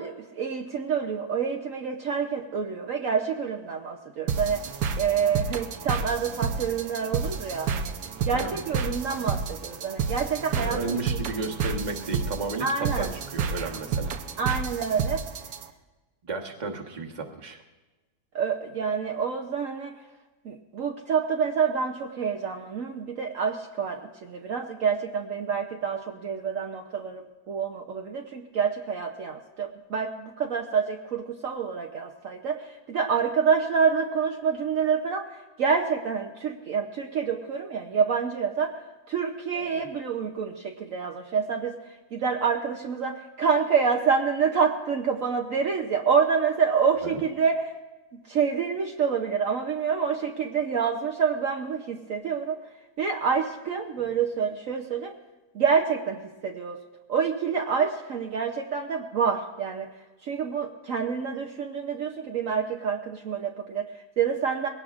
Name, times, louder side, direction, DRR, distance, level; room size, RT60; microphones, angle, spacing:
voice 1, 0.0-4.7 5.0-8.0 8.2-10.9 12.6-13.1 14.4-15.3 18.3-19.9 20.4-38.8 39.1-47.7 48.1-52.6 53.0-55.1 55.5-56.8 57.1-59.9 60.2-64.7, right 6 dB, 60° right, 2 dB, 1.1 m, -27 dB
sound 1, 4.3-15.6, right 6 dB, 80° right, 1.4 m, -30 dB
voice 2, 10.6-14.2 16.2-17.6 39.8-39.9 47.0-47.2 54.0-54.1, right 3 dB, 30° right, 2 dB, 1.3 m, -33 dB
22.0 x 17.5 x 2.5 m, 1.2 s
omnidirectional pair, 1.7 m